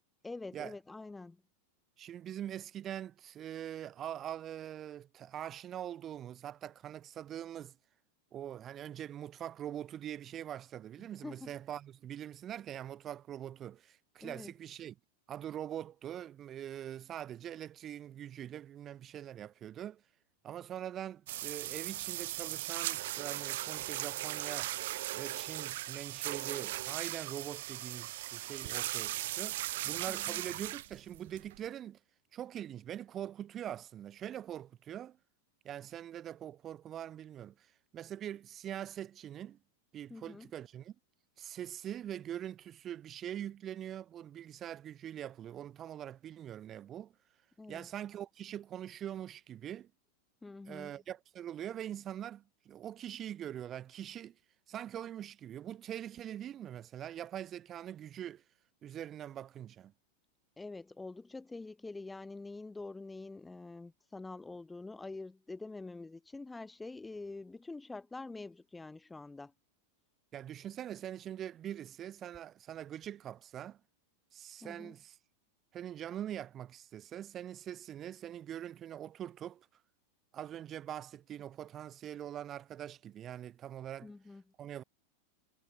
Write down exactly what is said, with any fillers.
Evet, Ya evet, aynen. şimdi bizim eskiden e, a- a- e, t- aşina olduğumuz, hatta kanıksadığımız o hani önce mutfak robotu diye bir şey başladı, bilir misin? Bu sehpanın üstü, bilir misin derken, ya mutfak robotu Evet. klasik bir şey. Adı robottu. E, sadece elektriğin gücüyle bilmem bir şeyler yapıyordu. Ama sonradan e, ev içinde çalışan, yani sonuçta Japonya ve Çin menşeli halen robot dediğimiz şey ortaya çıktı. Bunları kabul ediyorduk da şimdi bu dediklerin çok ilginç. Beni korkutuyor aslında. Şöyle korkutuyor. Yani sende de o korku var mı bilmiyorum. Mesela bir siyasetçinin, bir Hı hı. politikacının sesi ve görüntüsü bir şeye yükleniyor. Bu bilgisayar gücüyle yapılıyor. Onu tam olarak bilmiyorum ne bu. Yani Evet. sanki o kişi konuşuyormuş gibi Hı hı. e, yaptırılıyor ve insanlar o kişiyi görüyorlar. Kişi sanki oymuş gibi. Bu tehlikeli değil mi mesela? Yapay zekanın gücü üzerinden bakınca. Evet, oldukça tehlikeli. Yani neyin doğru, neyin e, sanal olduğunu ayırt edemememiz için her şey, e, bütün şartlar mevcut yani şu anda. Ya düşünsene, sen şimdi birisi sana sana gıcık kapsa, Hı hı. sen senin canını yakmak istese, senin sesini, senin görüntünü oturtup az önce bahsettiğin o potansiyeli olan arkadaş gibi, yani tam Hı olarak hı. konuya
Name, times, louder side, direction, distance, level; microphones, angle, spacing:
voice 1, 0.2-1.4 11.0-11.5 14.2-14.5 30.1-30.4 40.1-40.5 47.6-47.9 50.4-50.9 60.6-69.5 74.6-74.9 84.0-84.4, left 3 dB, 10° left, 1.1 m, -46 dB
voice 2, 2.0-7.8 8.3-14.9 15.3-20.0 20.4-24.7 25.1-32.0 32.3-35.2 35.6-39.6 39.9-40.9 41.4-47.1 47.7-49.9 50.7-54.4 54.7-58.4 58.8-59.9 70.3-73.8 74.3-75.2 75.7-79.7 80.3-84.1 84.6-84.8, right 10 dB, 30° right, 1.3 m, -43 dB
sound 1, 21.3-31.7, right 16 dB, 55° right, 0.3 m, -38 dB
figure-of-eight pair, 90°, 0 cm